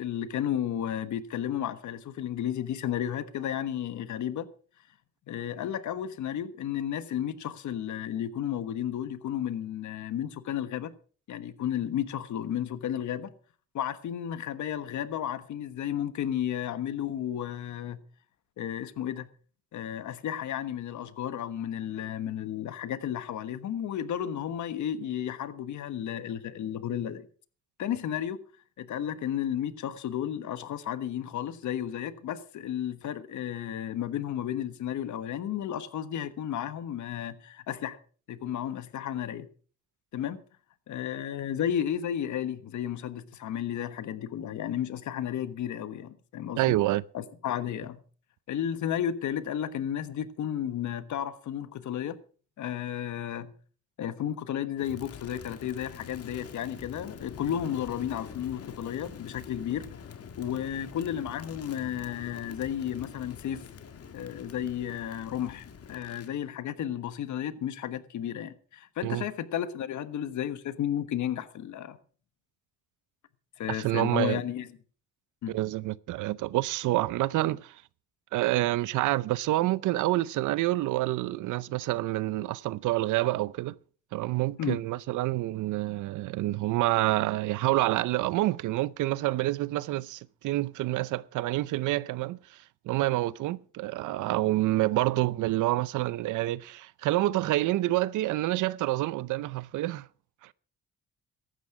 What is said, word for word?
اللي كانوا بيتكلموا مع الفيلسوف الإنجليزي دي سيناريوهات كده يعني غريبة. آه، قال لك أول سيناريو إن الناس المية شخص اللي اللي يكونوا موجودين دول يكونوا من آه، من سكان الغابة. يعني يكون المية شخص دول من سكان الغابة، وعارفين خبايا الغابة، وعارفين إزاي ممكن يعملوا آه، آه، اسمه إيه ده آه، أسلحة يعني من الأشجار أو من ال- من الحاجات اللي حواليهم، ويقدروا إن هم ي- إيه يحاربوا بيها ال- الغ- الغوريلا دي. تاني سيناريو اتقال لك ان ال مية شخص دول اشخاص عاديين خالص زي وزيك، بس الفرق آه، ما بينهم وما بين السيناريو الاولاني ان الاشخاص دي هيكون معاهم آه، اسلحه، هيكون معاهم اسلحه ناريه. تمام. آه، زي ايه؟ زي آلي، زي مسدس تسعة مللي، زي الحاجات دي كلها، يعني مش اسلحه ناريه كبيره قوي، يعني فاهم قصدي؟ ايوه ايوه. اسلحه عاديه. السيناريو التالت قال لك ان الناس دي تكون بتعرف فنون قتاليه. آه، آه، فنون قتاليه دي زي بوكس، زي كاراتيه، زي الحاجات ديت يعني كده. كلهم مدربين على الفنون القتاليه بشكل كبير، وكل اللي معاهم آه، زي مثلا سيف، آه، زي آه، رمح، آه، زي الحاجات البسيطه ديت، مش حاجات كبيره يعني. فانت مم. شايف الثلاث سيناريوهات دول ازاي؟ وشايف مين ممكن ينجح في ال- في عارف ان في ان هم هو يعني يس- مم. يلزم التلاتة. بص هو عامة آه، مش عارف، بس هو ممكن أول سيناريو اللي هو الناس مثلا من أصلا بتوع الغابة أو كده. تمام. ممكن مم. مثلا آه، إن هما يحاولوا على الأقل، ممكن ممكن مثلا بنسبة مثلا ستين في المية، تمانين في المية كمان، إن هما يموتون. آه، أو م- برضه من اللي هو مثلا يعني خليهم متخيلين دلوقتي إن أنا شايف طرزان قدامي حرفيا.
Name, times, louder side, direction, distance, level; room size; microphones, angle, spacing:
voice 1, 0.0-4.5 5.3-10.9 11.3-13.3 13.7-18.0 18.6-19.3 19.7-27.3 27.8-28.4 28.8-38.0 38.3-39.5 40.1-40.4 40.9-46.7 47.1-48.0 48.5-52.2 52.6-53.5 54.0-59.9 60.4-63.6 64.1-72.0 73.6-74.7 75.4-75.6 84.6-84.8, left 10 dB, 70° left, 1.4 m, -33 dB
voice 2, 46.6-47.0 69.0-69.2 73.7-74.4 75.5-77.8 78.3-83.8 84.1-100.1, right 17 dB, 85° right, 0.6 m, -28 dB
Crackle, 54.8-66.3, left 6 dB, 50° left, 1.8 m, -45 dB
14.5 x 11.5 x 4.8 m
cardioid pair, 90°, 30 cm